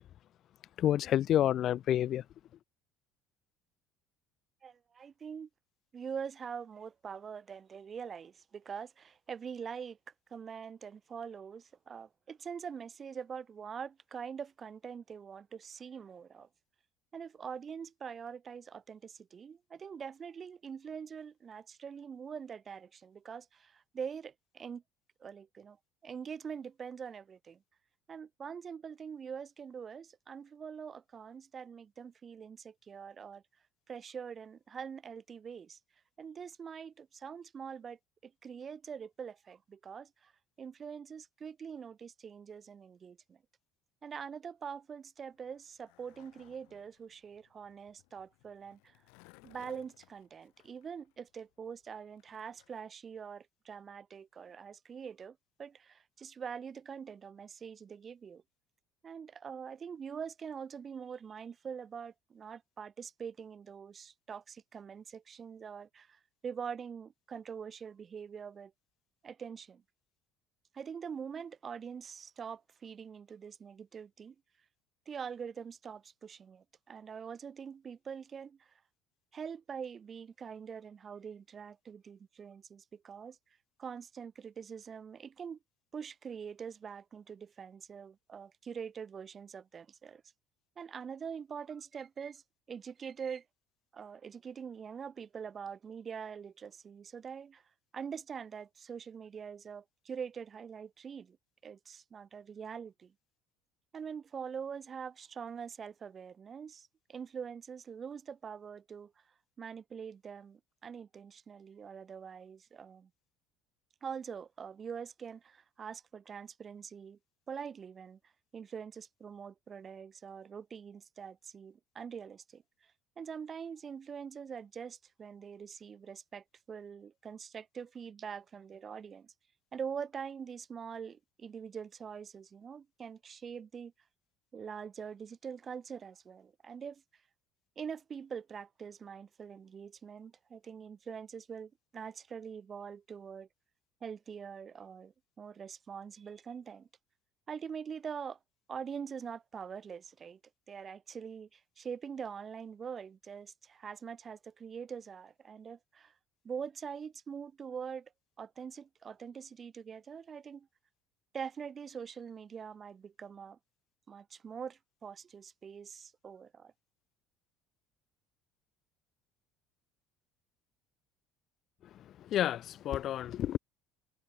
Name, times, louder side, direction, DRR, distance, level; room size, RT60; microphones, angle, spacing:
voice 1, 0.8-2.2 172.3-173.6, left 11 dB, 50° left, 0.7 m, -29 dB
voice 2, 4.6-5.5 5.9-10.0 10.3-16.5 17.1-24.8 25.2-25.8 26.0-27.6 28.1-33.4 33.9-35.8 36.2-40.3 40.6-43.4 44.0-49.0 49.4-58.4 59.0-68.7 69.2-69.8 70.7-74.4 75.1-78.7 79.3-83.4 83.8-85.6 85.9-90.2 90.8-92.4 92.7-93.4 93.9-97.6 97.9-101.4 101.6-103.1 103.9-109.1 109.6-113.1 114.0-117.2 117.5-118.2 118.5-122.9 123.2-129.3 129.7-133.9 134.5-137.0 137.8-143.5 144.0-146.9 147.5-148.4 148.7-150.4 150.7-156.1 156.4-158.1 158.4-160.7 161.3-163.6 164.1-166.7, right 7 dB, 30° right, 3.8 m, -44 dB
Skateboard, 45.3-52.8, left 35 dB, 85° left, 5.2 m, -62 dB
open air
cardioid pair, 135°, 0 cm